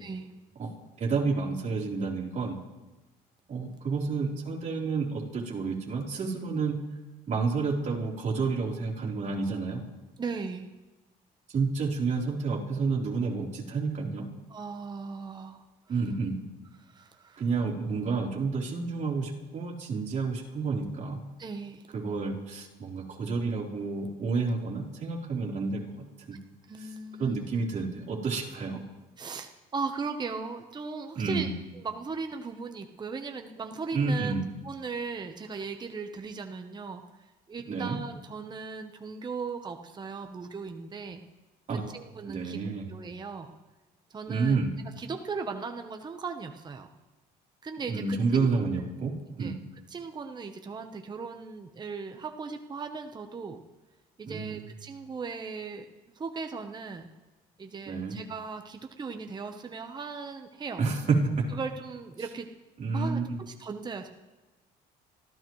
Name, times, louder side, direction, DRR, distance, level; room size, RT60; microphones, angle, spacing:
voice 1, 1.0-2.6 3.5-6.8 7.3-9.9 11.5-14.3 15.9-16.4 17.4-21.2 21.9-25.8 26.3-26.4 26.8-26.9 27.2-28.8 31.2-31.5 33.9-34.4 37.7-38.0 41.7-41.9 42.3-42.9 44.3-44.7 47.9-49.5 54.3-54.7 57.9-58.1 60.8-61.2 62.8-63.4, right 4 dB, 45° right, -3 dB, 3.7 m, -30 dB
voice 2, 10.2-10.7 14.5-15.6 16.8-17.4 21.4-21.8 26.7-27.5 29.2-31.5 31.7-34.3 34.6-37.0 37.5-41.2 41.7-42.6 42.9-43.5 44.1-44.6 45.0-46.9 47.6-48.5 49.4-49.6 49.9-53.6 54.2-55.9 56.1-57.1 57.6-60.8 61.5-62.5 62.9-64.1, right 4 dB, 25° right, 5 dB, 0.9 m, -37 dB
25.0 x 14.0 x 3.1 m, 1.1 s
cardioid pair, 110°, 17 cm